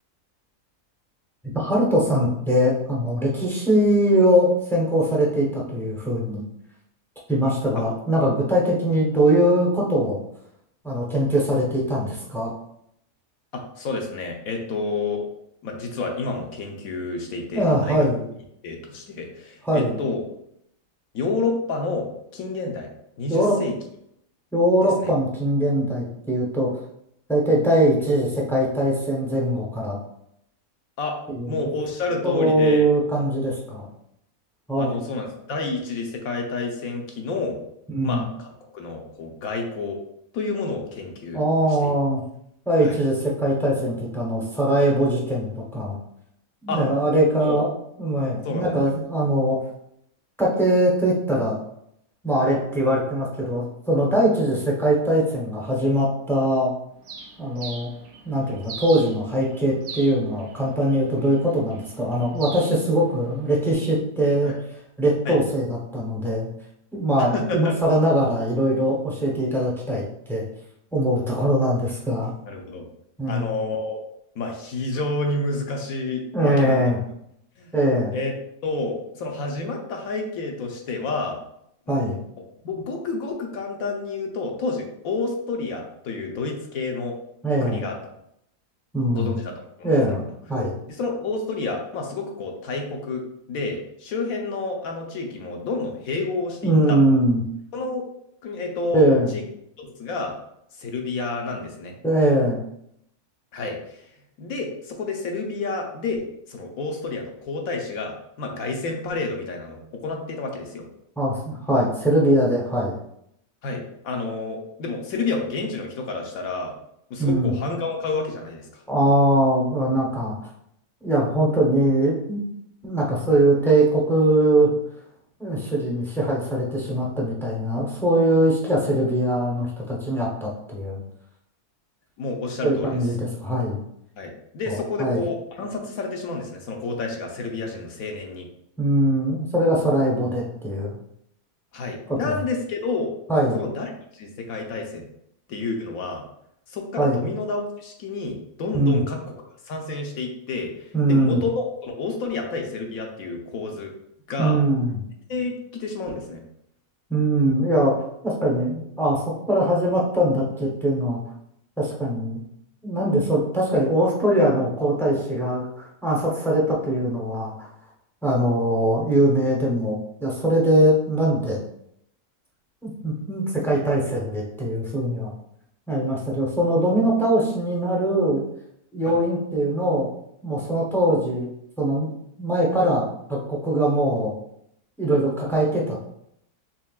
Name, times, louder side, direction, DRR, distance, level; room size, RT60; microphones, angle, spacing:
voice 1, 1.5-6.4 7.3-10.2 10.8-12.5 17.5-18.2 19.6-20.0 23.3-23.6 24.5-26.7 27.3-30.0 31.3-31.7 32.2-33.9 34.7-35.0 37.9-38.2 41.3-42.2 42.7-46.0 46.6-47.7 48.0-49.6 50.4-51.6 52.2-56.7 57.4-57.9 58.2-64.5 65.0-66.5 66.9-70.0 70.3-70.4 70.9-72.3 73.2-73.5 76.3-77.0 77.7-78.2 81.9-82.2 87.4-87.8 88.9-89.4 89.8-90.2 90.5-90.7 96.6-97.4 98.9-99.3 102.0-102.6 111.2-113.0 117.2-117.5 118.9-120.4 121.0-122.4 122.8-124.7 125.4-131.0 132.6-133.8 134.7-135.2 138.8-141.0 142.1-142.3 143.3-143.6 147.0-147.2 148.7-149.0 150.9-151.4 154.4-155.0 157.1-157.9 158.2-161.2 161.8-162.4 162.8-167.7 168.2-171.6 172.8-175.3 175.9-178.4 178.9-180.1 180.4-181.5 181.8-182.1 182.4-184.3 185.0-186.1, right 1 dB, 5° left, -4 dB, 0.5 m, -21 dB
voice 2, 13.5-15.2 15.6-18.1 18.6-20.2 21.1-22.1 22.3-22.9 23.2-23.7 25.0-25.1 31.0-31.2 31.5-32.9 34.8-37.6 38.0-38.5 38.7-40.0 40.3-41.4 41.8-41.9 42.8-43.0 46.7-46.8 47.4-47.6 48.4-48.9 64.4-64.5 65.2-65.4 67.3-67.7 72.5-72.9 73.3-74.0 74.4-76.9 77.6-77.7 78.1-78.4 78.6-81.4 81.9-82.0 82.6-87.2 87.6-87.9 89.1-89.9 90.9-93.2 93.5-97.0 97.7-98.0 98.4-99.1 99.3-99.4 99.8-100.4 100.8-101.9 103.5-104.0 104.4-110.9 113.6-116.7 117.1-118.8 132.2-133.0 134.2-138.5 141.7-143.1 143.5-145.1 145.5-146.2 146.7-149.2 149.7-153.9 154.3-154.6 155.3-156.4 179.0-179.2, left 3 dB, 65° left, 2 dB, 1.1 m, -29 dB
Bird, 57.0-63.7, right 4 dB, 70° right, 1.2 m, -41 dB
4.4 x 3.5 x 2.3 m, 0.74 s
omnidirectional pair, 1.7 m